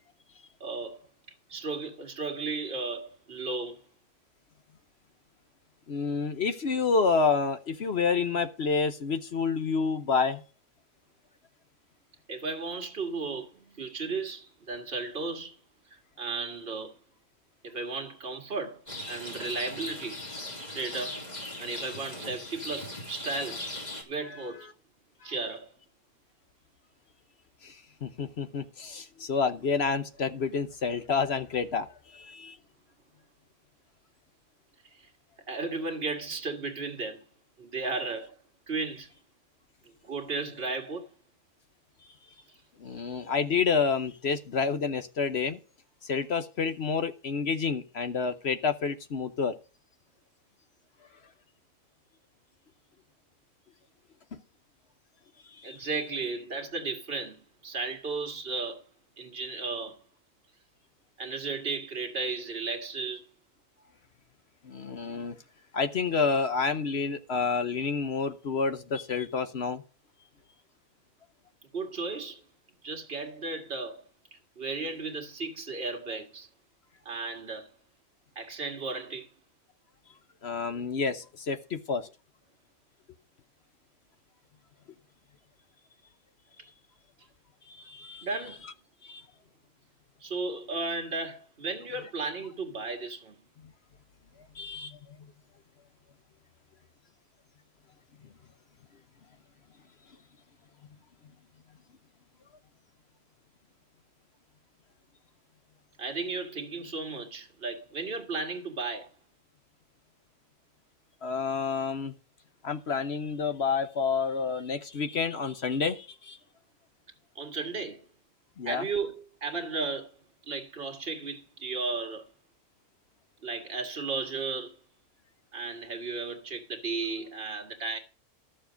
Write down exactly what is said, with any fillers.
uh, strugg- struggling uh, low. Mm, if you uh, if you were in my place, which would you buy? If I want to go futurist, then Saltos, and uh, if I want comfort and reliability, Strata, and if I want safety plus style, wait for Chiara. So again, I'm stuck between Celtas and Creta. Everyone gets stuck between them. They are uh, twins. Go test drive both. Mm, I did um, test drive them yesterday. Celtas felt more engaging, and uh, Creta felt smoother. Exactly, that's the difference. Salto's uh, engine, uh, energetic, Creta is relaxed. Mm, I think uh, I'm lean, uh, leaning more towards the Celtas now. Good choice. Just get that uh, variant with the six airbags and uh, accident warranty. Um, yes, safety first. Done. So, and uh, when you are planning to buy this one, I think you're thinking so much. Like when you are planning to buy, Um, I'm planning the buy for uh, next weekend on Sunday. on Sunday, have Yeah. you ever uh, like cross check with your like astrologer and have you ever checked the day and the time?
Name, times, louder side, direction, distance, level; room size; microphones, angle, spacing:
voice 1, 0.6-1.0 1.5-3.8 12.3-15.6 15.9-16.9 17.6-20.2 20.7-21.2 21.6-23.7 24.1-24.7 25.2-25.7 34.9-35.1 35.5-37.3 37.6-38.4 38.7-39.1 40.0-41.1 55.6-58.8 59.2-60.0 61.2-63.2 71.7-72.4 72.8-74.0 74.3-76.5 77.1-77.7 78.4-79.3 86.6-86.7 88.2-88.7 90.2-93.4 106.0-109.1 117.4-118.1 118.7-120.1 120.5-122.3 123.4-124.8 125.5-128.0, right 3 dB, 40° right, 2.1 m, -35 dB
voice 2, 5.9-10.4 25.2-25.3 27.6-32.6 42.8-45.6 46.0-49.5 55.5-55.9 64.6-65.4 65.7-69.8 80.4-82.1 87.7-88.3 89.0-89.2 94.5-95.0 111.2-112.1 112.6-116.4 118.6-118.9, left 5 dB, 50° left, 1.0 m, -29 dB
Rain, 18.9-24.0, left 1 dB, 25° left, 2.9 m, -39 dB
12.5 x 7.2 x 5.0 m
omnidirectional pair, 1.6 m